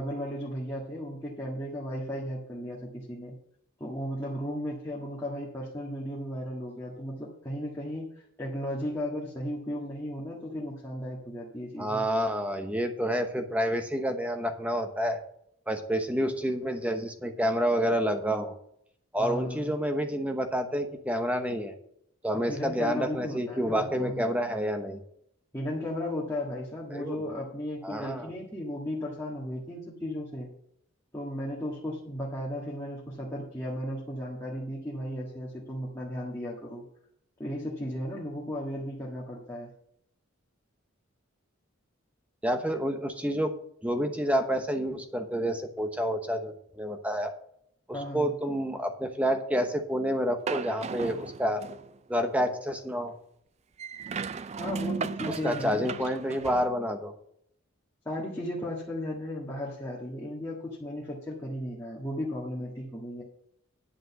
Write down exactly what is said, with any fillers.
बगल वाले जो भैया थे उनके कैमरे का वाईफाई हैक कर लिया था किसी ने। तो वो मतलब रूम में थे, अब उनका भाई पर्सनल वीडियो भी वायरल हो गया। तो मतलब कहीं ना कहीं टेक्नोलॉजी का अगर सही उपयोग नहीं होना तो फिर नुकसानदायक हो जाती है चीजें। हाँ ये तो है, फिर प्राइवेसी का ध्यान रखना होता है, और स्पेशली उस चीज में ज- जिसमें कैमरा वगैरह लगा हो। और उन हाँ, चीजों में भी जिनमें बताते हैं कि कैमरा नहीं है, तो हमें इसका हिडन ध्यान कैमरा भी रखना तो चाहिए होता कि है ना वाकई में वो। कैमरा है या नहीं। हिडन कैमरा होता है भाई साहब, वो सही जो बोल रहे हो। अपनी एक कोई लड़की हाँ नहीं थी, वो भी परेशान हो गई थी इन सब चीजों से। तो मैंने तो उसको बकायदा फिर मैंने उसको सतर्क किया, मैंने उसको जानकारी दी कि भाई ऐसे ऐसे तुम अपना ध्यान दिया करो। तो यही सब चीजें हैं ना, लोगों को अवेयर भी करना पड़ता है। या फिर उस, उस चीजों, जो भी चीज आप ऐसा यूज करते हो जैसे पोछा वोछा जो तुमने बताया, हाँ उसको हाँ। तुम अपने फ्लैट के ऐसे कोने में रखो जहाँ पे उसका घर का एक्सेस ना हो। हाँ वो तो चीजें उसका हैं। चार्जिंग पॉइंट ही बाहर बना दो। सारी चीजें तो आजकल जान रहे हैं बाहर से आ रही है, इंडिया कुछ मैन्युफैक्चर कर ही नहीं रहा है, वो भी प्रॉब्लमेटिक हो गई है।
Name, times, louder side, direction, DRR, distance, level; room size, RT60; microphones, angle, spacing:
voice 1, 0.0-3.4 3.8-8.1 8.4-12.0 19.2-19.7 22.5-24.3 25.5-30.5 31.1-36.8 37.4-39.7 47.9-48.3 54.6-55.9 58.0-63.2, equal, 15° left, -6 dB, 1.7 m, -35 dB
voice 2, 11.8-15.2 15.7-18.5 19.1-21.7 22.2-25.0 26.9-27.2 27.8-28.3 42.4-43.5 43.8-47.3 47.9-51.6 52.1-53.1 55.4-57.1, equal, 5° right, 5 dB, 1.0 m, -29 dB
sound 1, 50.5-52.0 53.8-56.7, right 5 dB, 30° right, 0.3 m, -35 dB
10.5 x 5.3 x 8.0 m, 0.71 s
head